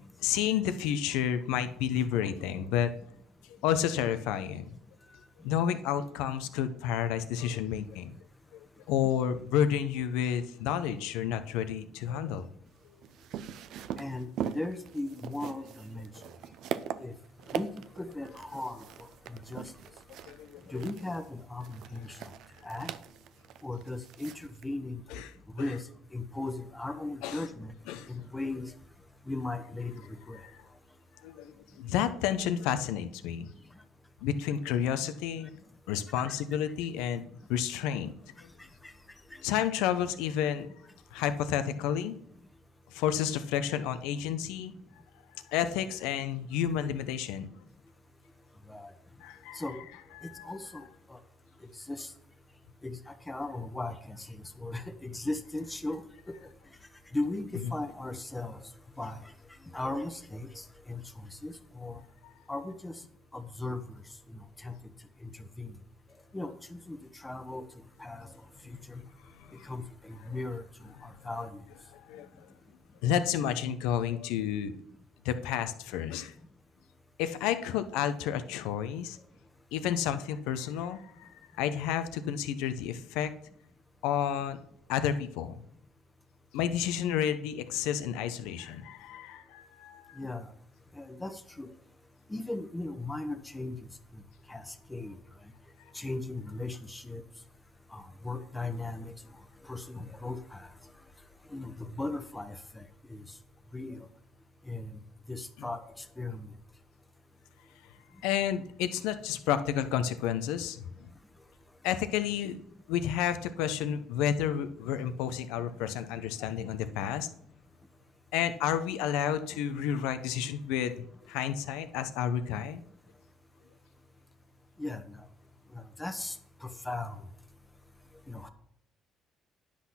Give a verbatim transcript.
Seeing the future might be liberating, but also terrifying. Knowing outcomes could paralyze decision making or burden you with knowledge you're not ready to handle. And there's the moral dimension. If we can prevent harm or injustice, do we have an obligation to act? Or does intervening risk imposing our own judgment in ways we might later regret? That tension fascinates me between curiosity, responsibility, and restraint. Time travels, even hypothetically, forces reflection on agency, ethics, and human limitation. Right. So it's also uh, exist. Ex- I can't. I don't know why I can't say this word. Existential. Do we Mhm. define ourselves by our mistakes and choices, or are we just observers, you know, tempted to intervene? You know, choosing to travel to the past or the future becomes a mirror to our values. Let's imagine going to the past first. If I could alter a choice, even something personal, I'd have to consider the effect on other people. My decision rarely exists in isolation. Yeah, uh, that's true. Even you know, minor changes can cascade, right? Changing relationships, uh, work dynamics, or personal growth paths. You know, the butterfly effect is real in this thought experiment. And it's not just practical consequences. Ethically, we'd have to question whether we're imposing our present understanding on the past. And are we allowed to rewrite decisions with hindsight as our guide? Yeah, no, no, that's profound. You know,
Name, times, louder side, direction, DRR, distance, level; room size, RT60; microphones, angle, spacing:
voice 1, 0.2-2.9 3.6-4.7 5.4-8.1 8.9-12.5 20.3-20.6 25.1-25.3 27.2-27.4 27.9-28.1 30.4-30.5 31.2-33.5 34.2-35.5 35.9-38.1 39.4-40.7 41.1-42.2 42.9-44.7 45.5-47.5 49.2-49.6 50.2-50.6 72.1-72.3 73.0-74.7 75.2-76.3 77.2-79.2 79.7-81.3 81.6-83.3 84.0-84.6 84.9-85.5 86.5-90.2 108.2-110.8 111.8-112.6 112.9-117.3 118.3-122.8, left 9 dB, 90° left, 11 dB, 0.8 m, -30 dB
sound 1, 12.7-24.7, right 9 dB, 70° right, 0.6 m, -41 dB
voice 2, 14.0-14.3 14.5-16.1 17.0-17.1 17.5-17.7 18.0-18.8 19.3-19.6 20.7-22.1 22.6-22.9 23.6-25.0 25.5-25.8 26.1-27.7 28.1-28.6 29.3-29.9 30.3-30.4 48.7-48.9 49.5-49.8 50.4-50.8 51.1-51.2 51.9-52.1 52.8-53.0 53.3-54.1 54.6-56.0 57.1-57.4 57.7-58.6 59.0-59.2 59.7-60.5 60.9-61.0 61.4-62.0 62.5-62.9 63.3-63.8 64.6-64.7 65.2-65.3 65.6-65.7 66.3-67.0 67.2-67.6 68.0-68.3 68.7-69.0 69.7-69.8 70.2-70.6 71.0-71.5 90.2-90.4 91.0-91.3 91.6-91.7 92.3-93.8 94.5-94.6 94.9-95.1 95.9-97.2 97.9-99.1 99.7-100.7 101.5-102.5 103.7-104.0 104.7-104.9 105.3-105.8 106.2-106.5 124.8-125.0 125.7-126.3 126.6-127.1 128.3-128.5, left 2 dB, 10° left, 9 dB, 1.2 m, -37 dB
10.0 x 6.2 x 5.7 m, 0.73 s
cardioid pair, 100°, 0 cm